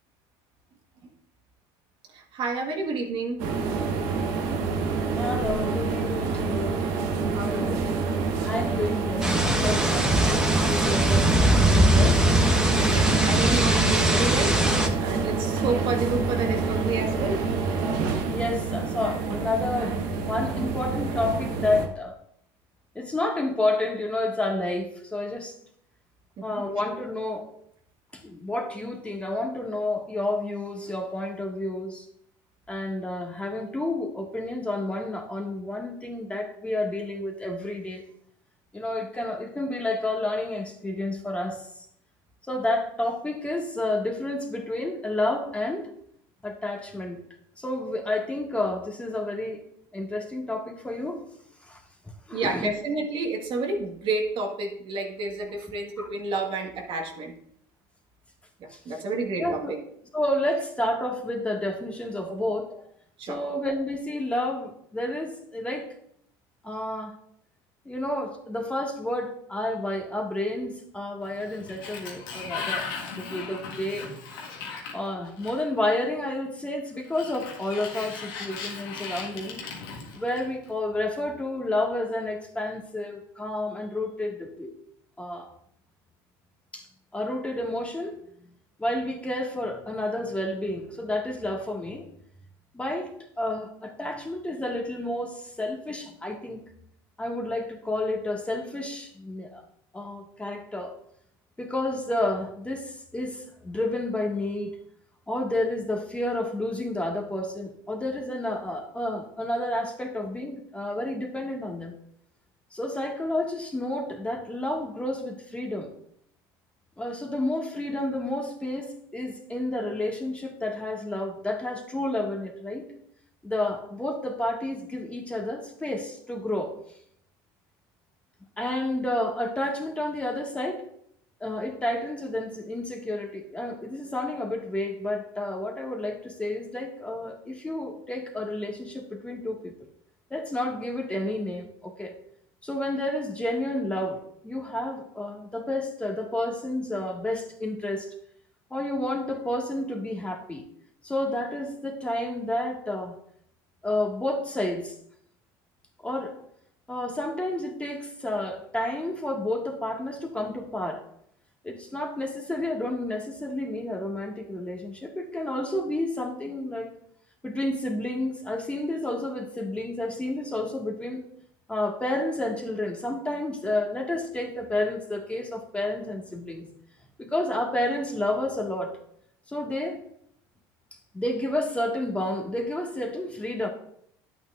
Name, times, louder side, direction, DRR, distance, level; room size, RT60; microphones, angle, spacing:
voice 1, 2.1-3.4 7.3-7.8 12.8-14.6 15.0-17.5 19.9-20.0 26.5-26.6 52.3-57.3 58.6-59.8 63.2-63.4, right 3 dB, 55° right, 1 dB, 1.7 m, -30 dB
sound 1, 3.4-21.9, right 4 dB, 75° right, 1.4 m, -27 dB
voice 2, 5.1-6.8 7.5-7.8 8.4-12.2 18.1-22.2 23.0-25.6 26.4-27.5 28.1-32.1 32.7-38.0 38.7-41.7 42.5-45.9 46.4-47.2 47.6-49.6 49.9-51.2 51.6-51.8 52.3-52.7 56.0-56.1 58.7-59.0 59.4-59.7 60.1-62.8 63.2-65.9 66.6-67.1 67.9-72.9 73.1-74.1 74.9-79.6 80.1-84.7 85.2-85.5 86.7-86.9 87.1-88.2 88.8-92.1 92.7-96.6 97.2-99.6 99.9-101.0 101.6-104.8 105.3-112.0 112.7-115.9 117.0-122.9 123.4-126.7 128.6-130.8 131.4-139.7 140.3-142.1 142.6-148.1 148.7-150.7 151.0-153.2 153.8-154.9 156.0-156.3 156.9-161.0 161.6-166.9 167.4-171.3 171.7-176.7 177.2-179.0 179.5-180.0 181.1-183.7, left 1 dB, 10° left, 1 dB, 1.9 m, -30 dB
sound 2, 9.2-14.9, equal, 5° right, 1.4 m, -21 dB
Sliding door, 71.2-75.8 77.0-80.7, left 5 dB, 85° left, 1.8 m, -37 dB
11.0 x 8.7 x 2.6 m, 0.69 s
supercardioid pair, 85°, 10 cm